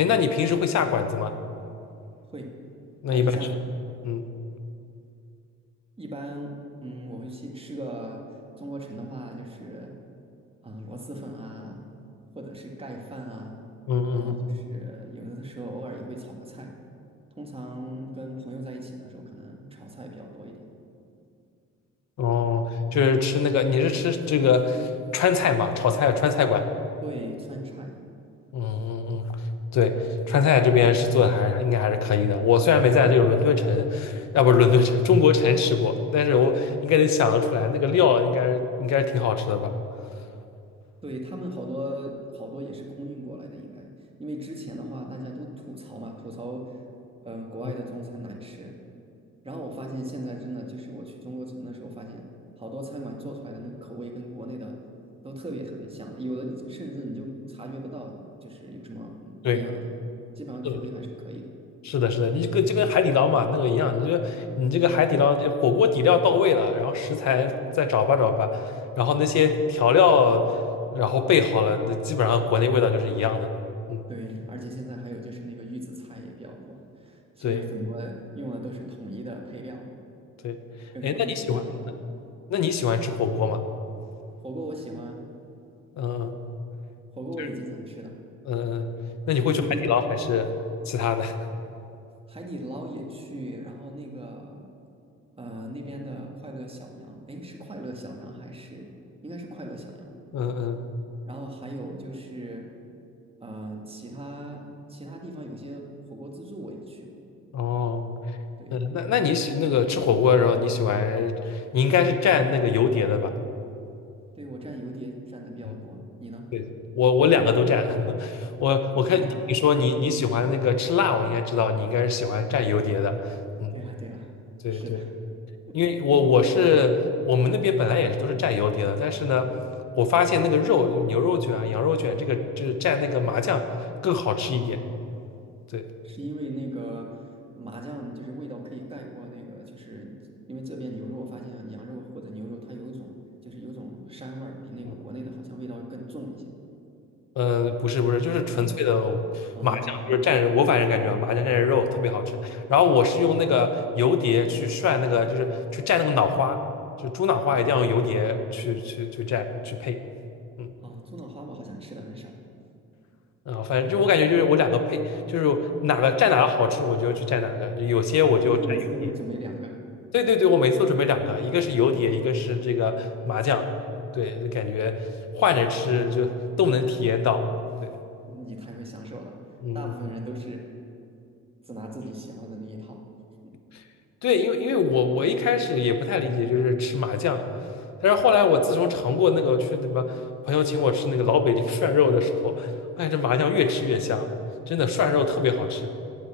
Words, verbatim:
那你平时会下馆子吗？会。那一般是，嗯，一般，嗯，我会去吃个中国城的话，就是，嗯，螺蛳粉啊，或者是盖饭啊，嗯嗯嗯，就是有的时候偶尔也会炒个菜。通常跟朋友在一起的时候，可能炒菜比较多一点。哦，就是吃那个，你是吃这个川菜嘛？炒菜川菜馆。对，川菜。嗯嗯嗯，对，川菜这边是做的还是应该还是可以的。我虽然没在这个伦敦城，要不是伦敦城，中国城吃过，但是我应该能想得出来，那个料应该应该挺好吃的吧？对，他们好多好多也是空运过来的，应该，因为之前的话大家都吐槽嘛，吐槽，嗯、国外的中餐难吃。然后我发现现在真的就是我去中国城的时候，发现好多餐馆做出来的那个口味跟国内的都特别特别像，有的甚至你就察觉不到，就是有什么不一样的，对，基本上口味还是可以的。是的，是的，你这个就跟海底捞嘛那个一样，你这个你这个海底捞火锅底料到位了，然后食材再找吧找吧，然后那些调料然后备好了，那基本上国内味道就是一样的。嗯，对，而且现在还有就是那个预制菜也比较多，所以对很多用的都是统一的配料，对。哎，那更方便。你喜欢那那你喜欢吃火锅吗？火锅我喜欢，嗯，火锅我也经常吃的。嗯，那你会去海底捞还是其他的？海底捞也去，然后那个呃那边的快乐小羊，哎是快乐小羊还是应该是快乐小羊？嗯嗯，然后还有就是呃其他其他地方有些火锅自助我也去。哦，对。嗯，那那你喜那个吃火锅的时候，你喜欢你应该是蘸那个油碟的吧？对我蘸油碟蘸的比较多，你呢？对，我我两个都蘸。我我看你说你你喜欢那个吃辣，我应该知道你应该是喜欢蘸油碟的。嗯，对呀对呀，对对对，是的。因为我我是我们那边本来也是都是蘸油碟的，但是呢，我发现那个肉牛肉卷啊、羊肉卷这个就是蘸那个麻酱更好吃一点。对，是因为那个麻酱就是味道可以盖过那个，就是因为这边牛肉我发现羊肉或者牛肉它有一种就是有种膻味儿，比那个国内的好像味道更重一些。呃，不是不是，就是纯粹的麻酱，哦，就是蘸着我反正感觉啊麻酱蘸着肉特别好吃。然后我是用那个油碟去涮那个，就是去蘸那个脑花，就猪脑花一定要用油碟去去去蘸去配。嗯。哦，猪脑花我好像吃的很少。啊，反正就我感觉就是我两个配，就是哪个蘸哪个好吃，我就去蘸哪个。有些我就蘸油碟。你每次都准备两个。对对对，我每次都准备两个，一个是油碟，一个是这个麻酱。对，就感觉换着吃就都能体验到。对，你太会享受了，大部分嗯。人都是只拿自己喜欢的那一套。对，因为因为我我一开始也不太理解，就是吃麻酱，但是后来我自从尝过那个去什么朋友请我吃那个老北京涮肉的时候，发现这麻酱越吃越香，真的涮肉特别好吃。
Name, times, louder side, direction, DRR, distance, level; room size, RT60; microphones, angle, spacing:
voice 1, 0.0-1.4 3.0-3.5 4.0-4.3 13.9-14.4 22.2-26.7 28.5-29.4 29.7-39.7 59.4-59.6 60.6-60.8 61.8-68.6 69.0-70.5 70.9-73.5 73.9-74.0 77.4-77.6 80.4-80.6 81.0-81.6 82.5-83.6 86.0-86.3 88.5-88.9 89.3-90.5 90.9-91.3 100.3-100.8 107.5-108.0 108.7-113.3 116.5-116.7 116.9-123.2 123.6-123.7 124.6-125.0 125.7-127.0 127.2-129.5 129.9-133.6 134.0-134.8 135.7-135.9 144.9-145.0 147.4-156.6 157.0-160.0 160.6-160.7 163.5-168.6 169.0-169.1 170.1-175.0 175.3-176.3 176.6-177.4 177.8-177.9 179.6-179.9 184.2-187.5 188.0-190.1 190.5-192.7 193.0-194.3 194.7-195.9, left 6 dB, 65° left, 10 dB, 0.9 m, -22 dB
voice 2, 3.1-3.5 6.0-8.2 8.6-9.9 10.6-11.8 12.3-13.6 14.1-16.7 17.4-20.7 27.0-28.0 41.0-43.9 44.2-46.8 47.2-48.7 49.4-52.2 52.6-54.8 55.2-59.9 60.3-61.5 74.1-79.9 80.9-81.9 84.4-85.2 87.1-88.1 89.4-90.0 92.3-94.7 95.4-98.9 99.2-100.1 101.2-102.7 103.4-107.2 108.6-108.8 114.3-116.5 118.9-119.4 123.7-124.3 124.7-125.1 136.0-137.2 137.5-140.2 140.5-143.1 143.4-146.5 148.5-148.7 149.5-150.0 160.8-162.4 168.4-169.8 178.3-179.4 179.7-180.6 181.6-183.0 183.4-183.5, right 1 dB, 20° right, 1 dB, 1.7 m, -38 dB
8.4 x 7.9 x 8.7 m, 2.5 s
cardioid pair, 90°, 30 cm